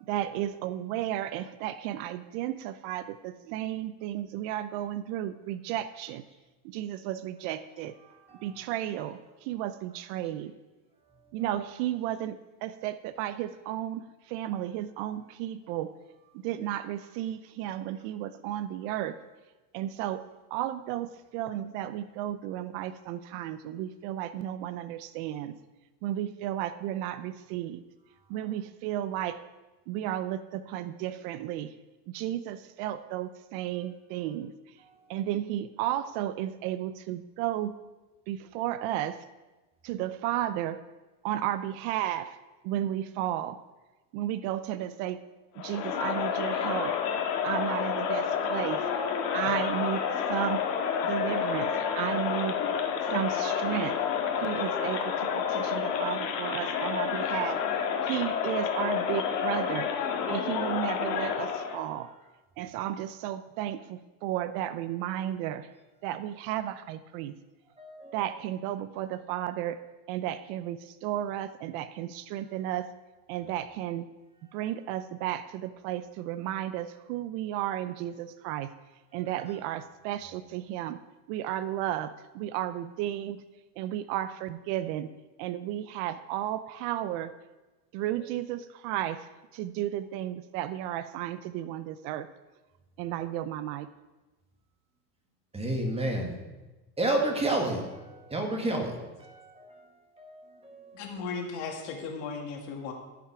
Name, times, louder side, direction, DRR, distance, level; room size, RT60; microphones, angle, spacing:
voice 1, 0.0-6.3 6.6-8.0 8.4-10.6 11.3-16.0 16.3-19.2 19.7-25.6 26.0-27.8 28.3-29.4 29.9-31.8 32.1-34.8 35.1-37.8 38.3-39.3 39.8-40.9 41.2-42.4 42.6-43.6 44.1-45.3 45.6-47.0 47.4-49.0 49.3-50.7 51.0-52.6 53.1-54.0 54.4-57.6 58.0-62.1 62.6-65.7 66.0-67.3 68.1-69.8 70.1-72.9 73.3-74.1 74.5-78.7 79.1-81.0 81.3-83.4 83.8-85.1 85.4-87.3 87.9-92.3 93.0-93.9, right 12 dB, 55° right, 13 dB, 0.5 m, -33 dB
Crowd, 45.6-61.9, left 7 dB, 90° left, 1.7 m, -29 dB
voice 2, 67.8-68.1 95.5-96.3 97.0-99.8 100.2-101.0, right 1 dB, 10° right, 2 dB, 1.6 m, -31 dB
voice 3, 100.9-102.9, left 5 dB, 60° left, 2 dB, 2.3 m, -36 dB
15.0 x 5.8 x 4.8 m, 1.1 s
supercardioid pair, 130°, 47 cm